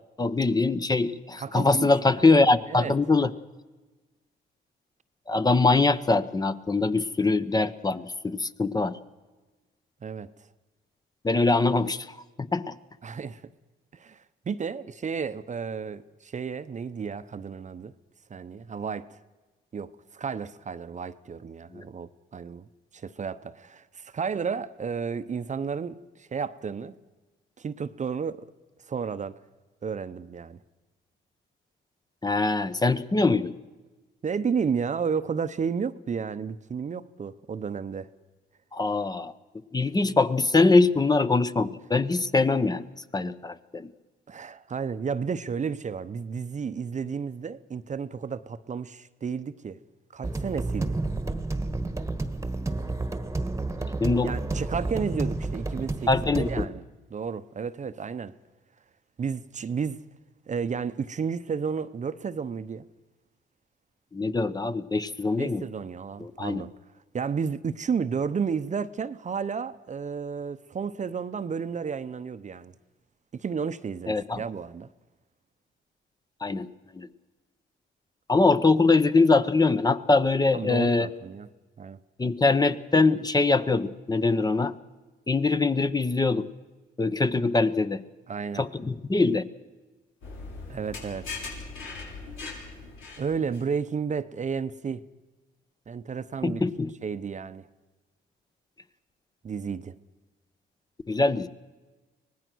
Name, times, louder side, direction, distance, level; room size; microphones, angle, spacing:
voice 1, 0.2-3.3 5.3-9.0 11.2-12.1 12.4-12.7 21.7-21.8 32.2-33.5 38.7-39.3 39.7-42.9 43.1-43.9 54.0-54.3 56.1-56.7 64.1-65.6 66.2-66.6 74.1-74.4 76.4-76.7 77.0-77.1 78.3-81.1 82.2-84.7 85.3-86.5 87.0-88.0 88.6-89.4 96.4-96.9 101.1-101.5, left 3 dB, 20° left, 0.9 m, -23 dB
voice 2, 1.4-1.9 2.2-2.3 2.7-2.9 10.0-10.3 13.0-13.4 13.9-17.9 18.3-19.2 19.7-22.7 22.9-26.9 27.6-28.5 28.9-29.3 29.8-30.6 34.2-38.1 44.3-49.8 50.1-51.0 54.2-56.1 56.4-56.8 57.1-58.3 59.2-60.0 60.5-62.9 65.4-66.7 67.1-72.7 73.3-74.9 80.5-81.5 81.8-82.0 88.3-88.7 90.7-91.4 93.2-95.0 95.9-96.6 97.0-97.7 99.4-100.0, right 6 dB, 35° right, 0.8 m, -32 dB
sound 1, 50.2-56.7, right 2 dB, 15° right, 1.4 m, -30 dB
sound 2, 90.2-93.6, left 3 dB, 80° left, 6.7 m, -40 dB
24.5 x 19.0 x 6.2 m
cardioid pair, 90°, 20 cm